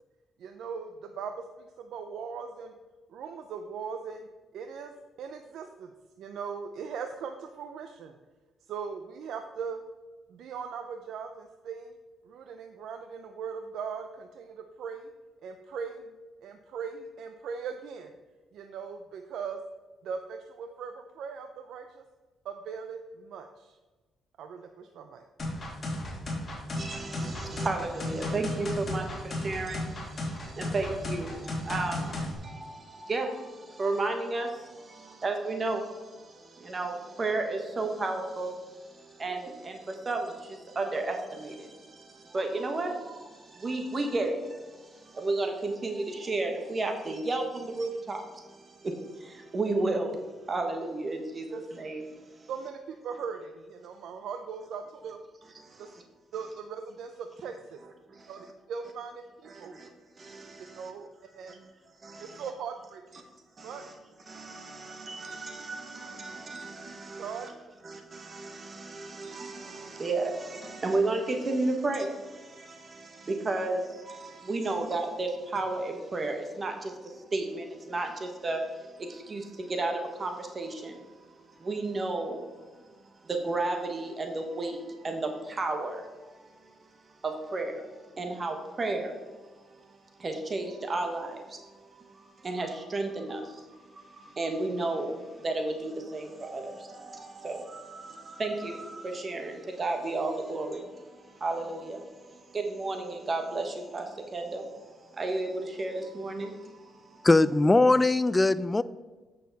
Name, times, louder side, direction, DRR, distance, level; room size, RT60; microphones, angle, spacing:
voice 1, 0.4-1.3 1.6-2.7 3.1-4.9 5.2-5.9 6.2-8.2 8.7-9.8 10.3-11.9 12.2-15.1 15.4-18.1 18.5-19.6 20.0-22.0 22.4-23.8 24.4-25.2 51.5-51.6 52.5-55.2 55.8-55.9 56.3-57.8 58.3-59.8 60.8-61.1 61.4-61.7 62.2-63.2 63.6-63.8 67.2-67.5, right 6 dB, 75° right, 6 dB, 0.5 m, -39 dB
sound 1, 25.4-32.3, left 1 dB, 35° left, 2.5 m, -34 dB
voice 2, 26.8-50.2 50.5-52.0 52.4-52.5 55.5-56.0 58.1-58.3 59.5-59.9 60.2-60.9 61.5-61.6 62.0-62.5 63.6-63.9 64.3-67.5 67.8-81.1 81.5-82.9 83.2-86.9 87.2-89.4 89.7-89.8 90.2-107.3, right 2 dB, 35° right, 4 dB, 1.2 m, -33 dB
voice 3, 107.2-108.8, left 2 dB, 15° left, 17 dB, 0.3 m, -21 dB
8.4 x 6.5 x 4.0 m, 1.3 s
cardioid pair, 90°, 0 cm